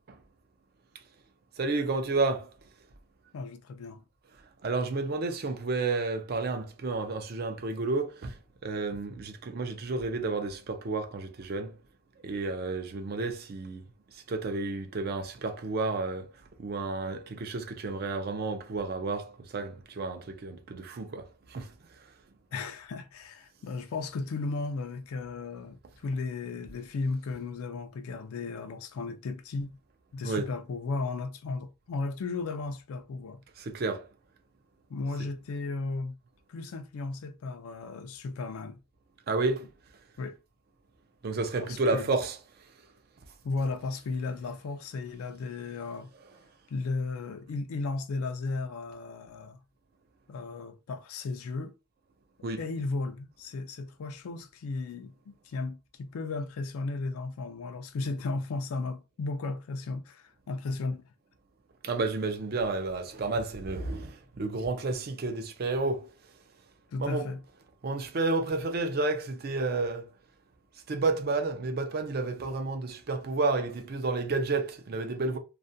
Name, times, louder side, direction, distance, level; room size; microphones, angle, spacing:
voice 1, 1.6-2.5 4.6-11.8 12.2-13.8 14.1-16.3 16.6-21.7 30.2-30.5 33.6-34.1 39.3-39.7 41.2-42.4 52.4-52.6 61.8-66.1 67.0-67.3 67.8-70.1 70.9-75.4, right 3 dB, 45° right, 0.4 m, -31 dB
voice 2, 3.3-4.0 22.5-29.7 30.1-33.4 34.9-36.2 36.5-38.8 40.2-40.4 41.6-42.1 43.4-46.1 46.7-49.6 50.3-51.7 52.6-61.0 66.9-67.4, left 3 dB, 90° left, 0.4 m, -35 dB
2.4 x 2.1 x 2.6 m
head